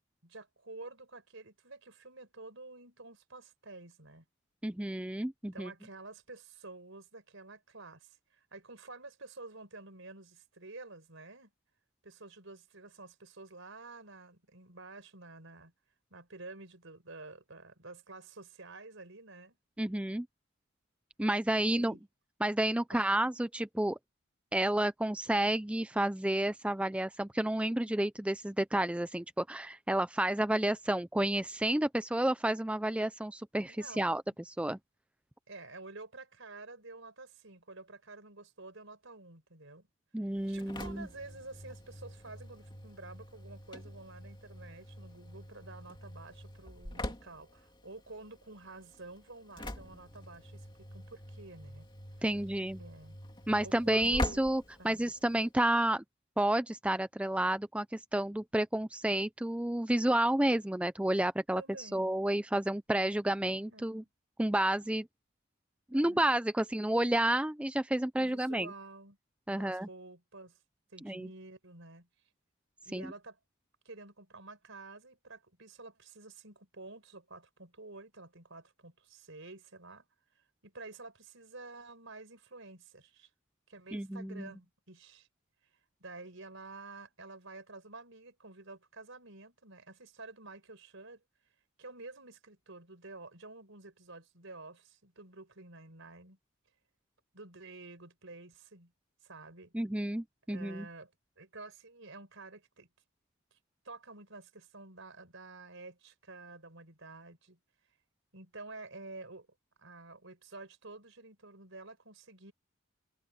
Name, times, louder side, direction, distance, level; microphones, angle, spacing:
voice 1, 0.2-4.3 5.5-11.5 12.0-15.7 16.1-19.6 21.6-22.0 22.9-23.2 33.7-34.3 35.5-39.9 40.4-51.9 52.8-53.2 53.6-54.5 54.8-55.1 61.5-62.0 63.7-63.9 65.9-66.2 68.2-69.2 69.5-70.6 70.9-72.1 72.8-73.4 73.8-80.1 80.6-83.3 83.7-85.3 86.0-91.2 91.8-96.4 97.3-98.9 99.2-99.7 100.5-101.1 101.4-102.9 103.5-103.6 103.8-107.6 108.3-109.5 109.8-112.5, right 3 dB, 65° right, 5.1 m, -50 dB
voice 2, 4.6-5.7 19.8-20.3 21.2-21.9 22.4-24.0 24.5-34.8 40.1-41.1 52.2-52.8 53.5-56.0 56.4-64.0 64.4-65.1 65.9-68.7 69.5-69.9 71.0-71.3 72.9-73.1 83.9-84.5 99.7-100.9, right 1 dB, 5° right, 0.4 m, -30 dB
Engine / Slam, 40.3-55.5, left 1 dB, 20° left, 2.8 m, -44 dB
head